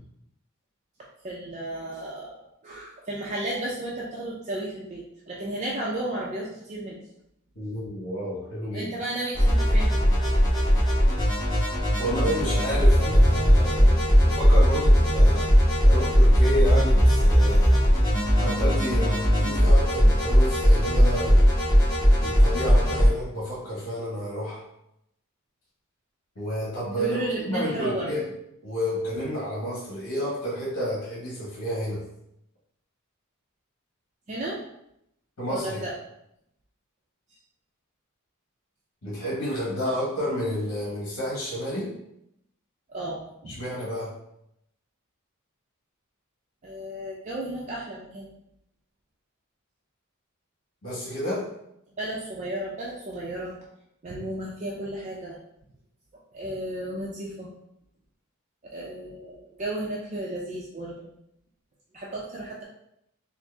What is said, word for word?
في ال- في المحلات بس، وانت بتاخده بتسويه في البيت، لكن هناك عندهم عربيات كتير منه. واو، حلو انت جدا. بقى ناوي تسافر فين؟ والله مش عارف، بفكر اروح اروح تركيا يعني، بس عدتي فيها اكتر من جواز لان انا الطبيعه بتاعي بفكر فعلا اروح. وطب لو بيقولوا سيبنا من الاتنين حلوة برضه. تركيا واتكلمنا على مصر، ايه اكتر حته تحبي تسافريها هنا هنا في مصر؟ الغردقة. بتحبي الغردقه اكتر من ال- من الساحل الشمالي؟ اه. اشمعنى بقى؟ آه، الجو هناك احلى من هنا. بس كده؟ بلد صغيرة، بلد صغيرة ملمومة فيها كل حاجة، آه، ونظيفة. آه، الجو هناك لذيذ برضه. بحب اكتر حتى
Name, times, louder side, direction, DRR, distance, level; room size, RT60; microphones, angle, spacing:
voice 1, 1.2-2.4 2.6-7.0 8.7-10.2 27.0-28.1 34.3-34.6 35.5-35.9 39.9-40.0 42.9-43.6 46.6-48.3 52.0-53.5 54.0-55.4 56.3-57.5 58.7-61.1 61.9-62.6, right 1 dB, 35° right, -4 dB, 0.5 m, -33 dB
voice 2, 7.5-9.0 12.0-15.5 15.8-17.8 18.3-21.5 22.2-24.6 26.3-28.3 28.6-32.0 35.4-35.8 39.0-41.9 43.5-44.2 50.8-51.5, equal, 65° left, -6 dB, 1.2 m, -30 dB
sound 1, 9.4-23.1, equal, 20° left, 1.0 m, -19 dB
4.2 x 2.0 x 3.4 m, 0.79 s
head